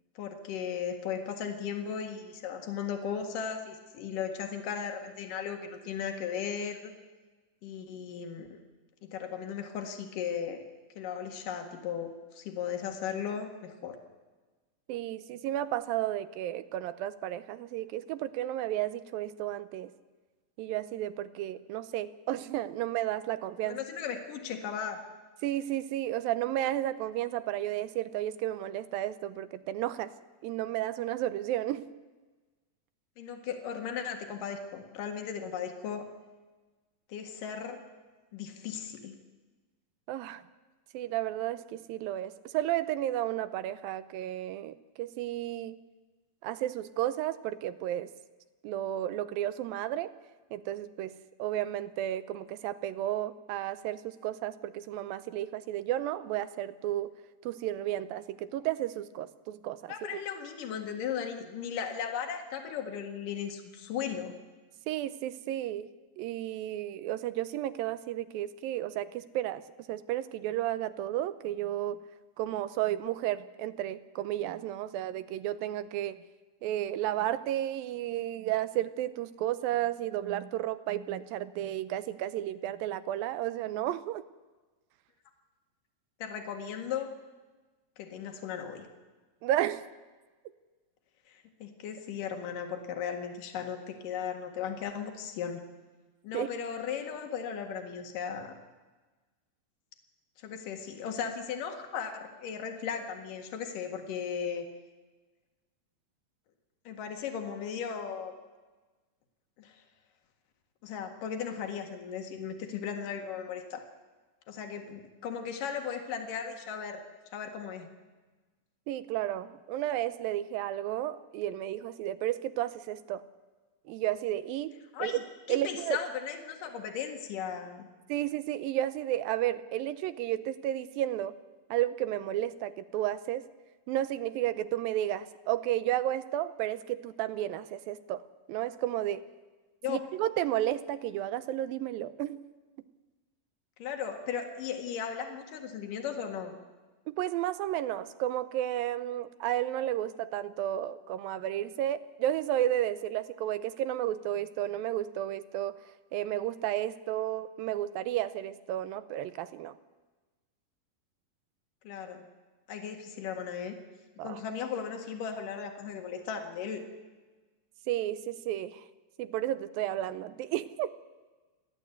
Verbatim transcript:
porque después pasa el tiempo y se van sumando cosas y, y lo echas en cara de repente en algo que no tiene nada que ver y, y te recomiendo mejor sí que, que lo hables ya, tipo, si podés hacerlo, mejor. Sí, sí, sí me ha pasado de que con otras parejas, así de que es que ¿por qué no me habías dicho esto antes? Y yo así de porque, no sé, o sea, no me das la Porque no confianza. siento que me escuches, capaz. Sí, sí, sí, o sea, no me das esa confianza para yo decirte, oye, es que me molesta esto porque te enojas y no me das una solución. Ay, no, que, hermana, te compadezco, realmente te compadezco. Debe ser difícil. Ah, sí, la verdad es que sí lo es. Solo he tenido una pareja que, que sí hace sus cosas porque pues lo, lo crió su madre, entonces pues obviamente como que se apegó a hacer sus cosas porque su mamá sí le dijo así de yo no voy a ser tu, tu sirvienta, así que tú te haces sus cos- tus No, cosas. pero es lo mínimo, ¿entendés, Dani? Ni la, la vara está, pero, pero en el subsuelo. Sí, sí, sí. Y, o sea, yo sí me quedo así de que es que, o sea, ¿qué esperas? O sea, ¿esperas que yo lo haga todo? Que yo, como soy mujer, entre comillas, ¿no? O sea, de que yo tenga que eh, lavarte y hacerte tus cosas y doblar tu ropa y plancharte y casi, casi limpiarte la cola. O sea, no. Te recomiendo que tengas una novia. Es que sí, hermana, porque realmente ya no te queda, no te van quedando opción. No, Sí. pero re no vas a poder hablar para mí, o sea, yo qué sé, sí. O sea, si se enoja, eh, red flag también, yo qué sé, porque me parece como medio. O sea, ¿por qué te enojarías, entendés? Si me te estoy planteando algo que me molesta. O sea, que como que ya lo podés plantear y ya ver, ya ver cómo es. Sí, claro. Una vez le dije algo y él me dijo así de, pero es que tú haces esto. Y yo así de, y ¡Ay, el, qué el hecho pesado! Pero no es, no es una competencia. Sí, sí, sí, y yo así de, a ver, el hecho de que yo te esté diciendo algo que me molesta que tú haces, no significa que tú me digas, ok, yo hago esto, pero es que tú también haces esto, ¿no? Es como de, si Yo, algo te molesta que yo haga, solo dímelo. claro, pero ¿y, y hablas mucho de tus sentimientos o no? Pues más o menos, como que mm, a él no le gusta tanto como abrirse. Yo sí soy de decirle así como de que es que no me gustó esto, no me gustó esto, eh, me gusta esto, me gustaría hacer esto, ¿no? Pero él casi no. Claro. Ay, qué difícil, hermana, ¿eh? Con tus amigas por lo menos sí podés hablar de las cosas que te molestan, de él. Sí, sí, sí. Sí, por eso te estoy hablando a ti.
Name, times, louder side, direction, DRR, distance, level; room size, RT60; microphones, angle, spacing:
voice 1, 0.2-6.9 7.6-8.6 9.0-10.6 11.0-14.0 23.7-25.0 33.2-36.1 37.1-37.8 38.3-39.2 59.9-64.3 86.2-87.1 88.0-88.9 91.3-95.6 96.2-98.5 100.4-104.7 106.9-108.3 109.6-109.8 110.8-113.8 114.5-117.0 117.3-117.9 124.9-125.2 125.5-127.9 139.8-140.0 143.8-146.5 161.9-162.2 162.7-163.8 164.2-166.8, left 7 dB, 70° left, 4 dB, 3.3 m, -36 dB
voice 2, 14.9-19.9 20.6-23.8 25.4-30.1 30.4-31.8 40.1-40.4 40.9-45.8 46.4-48.1 48.6-50.1 50.5-57.1 57.4-60.1 64.9-69.6 69.9-72.0 72.4-76.2 76.6-84.2 89.4-89.8 96.3-96.5 118.9-123.2 123.9-124.7 125.0-125.1 125.5-126.0 128.1-131.3 131.7-133.5 133.9-138.2 138.5-139.3 139.9-142.4 147.1-155.8 156.1-159.8 164.2-164.4 167.9-168.8 169.2-170.9, right 13 dB, 90° right, 13 dB, 2.6 m, -32 dB
29.5 x 11.5 x 8.0 m, 1.3 s
omnidirectional pair, 4.0 m